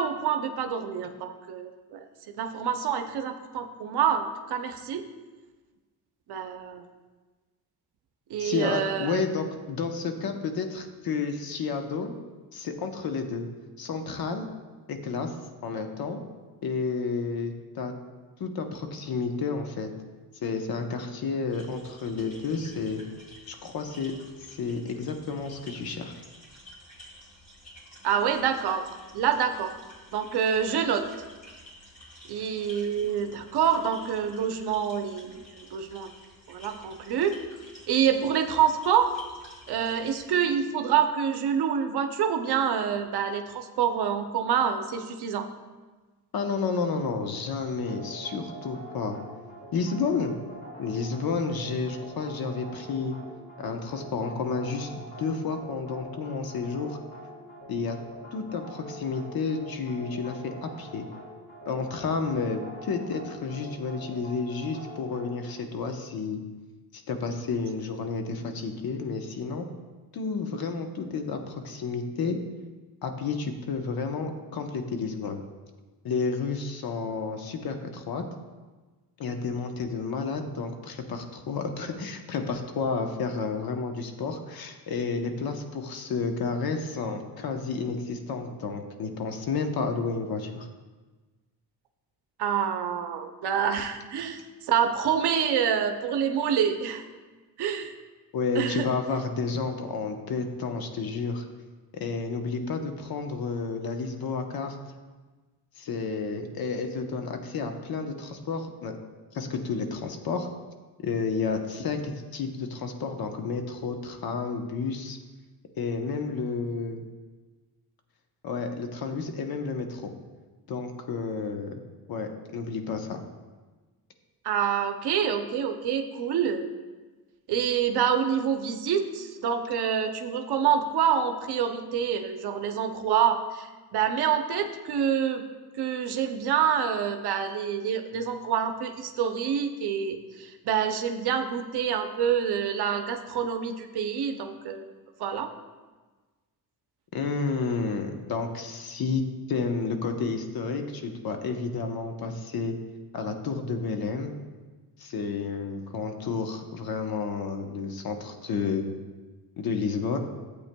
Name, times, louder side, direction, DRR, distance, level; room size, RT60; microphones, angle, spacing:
voice 1, 0.0-2.1 2.4-5.0 6.3-6.9 8.3-9.2 28.0-29.7 30.1-31.1 32.3-36.1 36.5-37.4 37.9-39.2 39.7-45.5 92.4-97.0 97.6-97.9 98.5-98.9 124.4-126.7 127.5-135.4 135.8-144.9 145.2-145.5, right 8 dB, 75° right, 6 dB, 0.7 m, -27 dB
voice 2, 8.4-12.2 12.5-13.5 13.8-14.5 14.9-15.3 15.6-16.2 16.6-17.9 18.4-19.9 20.4-23.0 23.5-24.1 24.4-26.2 46.3-49.2 49.7-50.4 50.8-53.1 53.6-57.0 57.7-58.0 58.3-61.1 61.6-66.4 66.9-69.7 70.1-72.4 73.0-75.4 76.0-78.2 79.2-90.7 98.3-101.4 101.9-104.8 105.8-108.9 109.3-110.5 111.0-115.2 115.8-117.1 118.4-120.1 120.7-121.8 122.1-123.2 147.1-152.8 153.1-154.3 155.0-158.9 159.6-160.2, left 4 dB, 65° left, 5 dB, 1.0 m, -31 dB
sound 1, 21.5-40.4, left 1 dB, 20° left, 2.5 m, -51 dB
sound 2, 47.6-65.5, right 1 dB, 40° left, 2.4 m, -45 dB
12.0 x 8.1 x 2.2 m, 1.3 s
cardioid pair, 105°, 39 cm